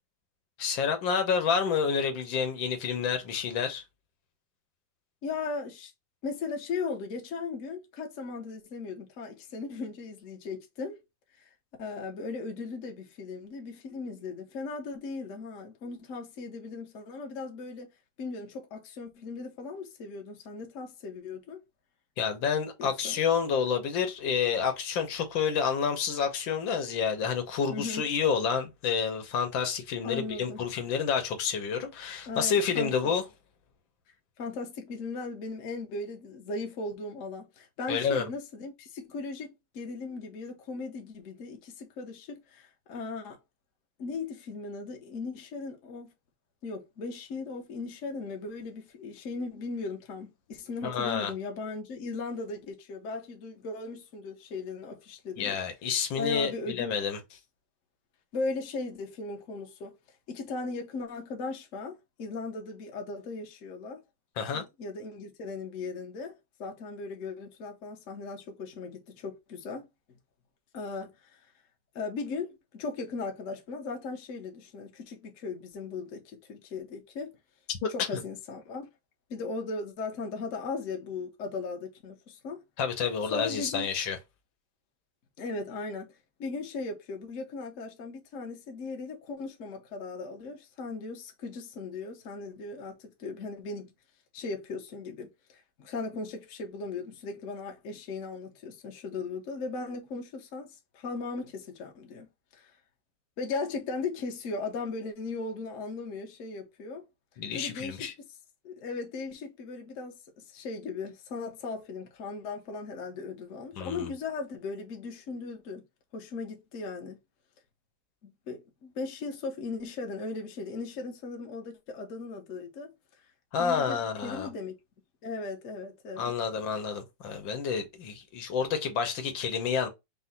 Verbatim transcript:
Serap, ne haber? Var mı önerebileceğim yeni filmler, bir şeyler? Ya ş- mesela şey oldu geçen gün kaç zamandır izlemiyordum, ta iki sene önce izleyecektim. Ee, Böyle ödüllü de bir filmdi, bir film izledim, fena da değildi, ha onu tavsiye edebilirim sana, ama biraz böyle bilmiyorum, çok aksiyon filmleri falan mı seviyordun, sen ne tarz seviyordun Ya ben yoksa? aksiyon da olabilir. Ee, aksiyon çok öyle anlamsız aksiyondan ziyade hani Hı kurgusu hı, iyi olan e, fantastik filmleri, bilim anladım. kurgu filmlerini daha çok seviyorum. Nasıl bir Ay, filmdi bu? fantastik. Fantastik bilimler benim en böyle zayıf olduğum alan. Ben Öyle şey, mi? nasıl diyeyim, psikolojik gerilim gibi ya da komedi gibi de ikisi karışık. Aa, neydi filmin adı? Inisherin of, yok, Beş Year of Inisherin mi? Böyle bir fi- şeyini bilmiyorum tam. İsmini hatırlayamadım. Ha, Yabancı. İrlanda'da geçiyor. Belki du- görmüşsündür şeylerini, afişlerini. ya Bayağı bir ismini ödül. bilemedim. Böyle şeydi filmin konusu. İki tane yakın arkadaş var. İrlanda'da bir adada yaşıyorlar. Aha. Ya da İngiltere'nin bir yerinde. Zaten böyle görüntüler falan, sahneler çok hoşuma gitti. Çok güzel. Ee, e, Bir gün çok yakın arkadaş buna. Zaten şeyle düşünün. Küçük bir köy bizim buradaki, Türkiye'deki. Çok az insan var. Bir de orada zaten daha da az ya, bu adalardaki nüfusla. Tabii tabii, orada az Sonra bir insan gün, yaşıyor. evet, aynen. Bir gün şey yapıyor. Bu yakın arkadaştan bir tanesi diğeriyle konuşmama kararı alıyor. Sen diyor sıkıcısın diyor. Sen de diyor artık diyor hani beni şey yapıyorsun gibi. Seninle konuşacak bir şey bulamıyordum. Sürekli bana eşeğini anlatıyorsun, şudur budur, ve benle konuşursan parmağımı keseceğim diyor. Ve gerçekten de kesiyor. Adam böyle niye olduğunu anlamıyor, şey yapıyor. Bir Böyle değişik değişik filmmiş. bir, evet, değişik bir, böyle biraz şey gibi, sanatsal film. Cannes'dan falan herhalde ödül almış. Ama Hmm. güzeldi, böyle bir düşündürdü. Hoşuma gitti yani. Be Beş Years of Inisherin, öyle bir şeydi. Inisherin sanırım oradaki adanın adıydı. Peri de, peri mi Ha, demek? Evet, evet, evet. anladım anladım. Ha, ben de iş- oradaki baştaki kelimeyi an.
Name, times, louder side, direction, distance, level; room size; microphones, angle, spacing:
voice 1, 0.6-3.8 22.2-33.2 37.9-38.3 50.8-51.3 55.4-57.2 64.4-64.6 77.7-78.2 82.8-84.2 107.4-108.1 113.8-114.1 123.5-124.5 126.2-129.9, left 6 dB, 80° left, 1.7 m, -29 dB
voice 2, 5.2-5.9 6.2-11.0 11.4-11.5 11.8-17.9 18.2-21.6 22.8-23.2 27.7-28.0 30.0-30.6 32.3-33.1 34.4-43.4 44.0-46.1 46.6-55.6 56.2-57.0 58.3-59.9 60.3-64.0 64.5-69.9 70.7-71.4 71.9-77.4 77.9-78.9 79.3-82.6 83.3-83.9 85.4-86.1 86.4-93.9 94.3-102.7 103.4-107.0 107.5-108.1 108.6-115.9 116.1-117.2 118.2-122.9 123.6-124.7 125.2-126.3, left 4 dB, 50° left, 1.0 m, -37 dB
4.8 x 2.1 x 4.0 m
omnidirectional pair, 2.1 m